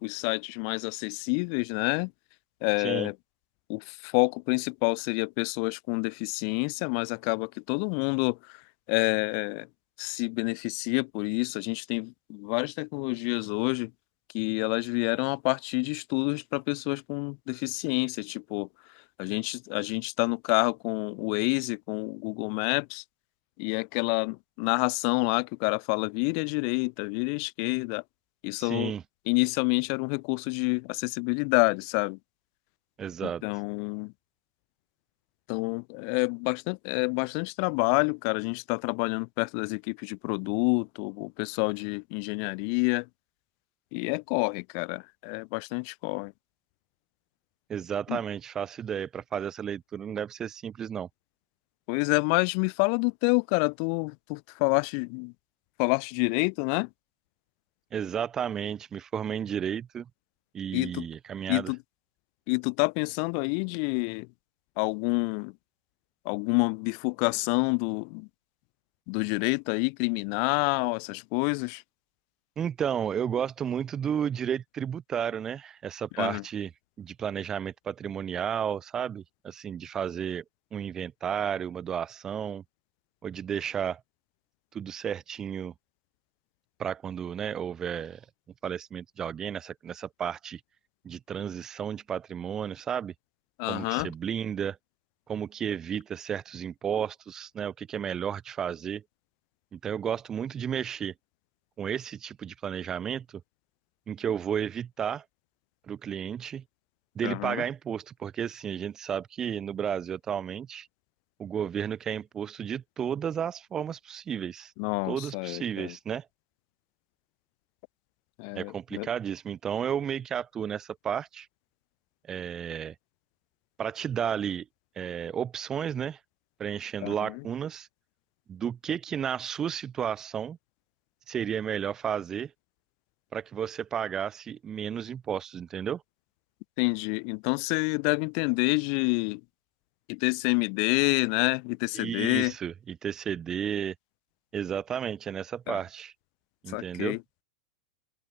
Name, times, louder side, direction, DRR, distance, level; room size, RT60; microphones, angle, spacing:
voice 1, 0.0-2.1 2.6-3.1 3.7-8.6 8.9-9.7 10.0-13.9 14.3-18.7 19.2-23.0 23.6-28.0 28.4-28.9 29.3-32.2 33.2-34.1 35.5-43.1 43.9-46.3 48.1-48.2 51.9-55.3 55.8-56.9 60.7-61.1 61.5-61.8 62.5-64.3 64.8-65.5 66.2-68.3 69.1-71.8 76.1-76.4 93.6-94.1 107.2-107.6 114.8-115.9 118.4-119.1 127.0-127.4 136.8-139.4 140.1-142.5 145.7-145.8 146.7-147.2, left 40 dB or more, 35° left, 5.7 m, -28 dB
voice 2, 2.8-3.1 28.5-29.0 33.0-33.4 47.7-51.1 57.9-60.1 60.5-61.7 72.6-76.7 77.0-80.4 80.7-82.6 83.2-84.0 84.7-85.7 86.8-88.2 88.6-90.6 91.0-93.1 93.7-94.8 95.3-99.0 99.7-101.1 101.8-103.2 104.1-105.2 105.9-106.6 107.1-110.9 111.4-114.7 115.1-116.3 118.5-121.5 122.3-122.9 123.8-124.6 125.0-126.2 126.6-127.9 128.5-130.6 131.3-132.5 133.3-136.0 141.9-143.9 144.5-146.1 146.6-147.2, right 8 dB, 15° right, 3.2 m, -32 dB
open air
supercardioid pair, 175°, 4 cm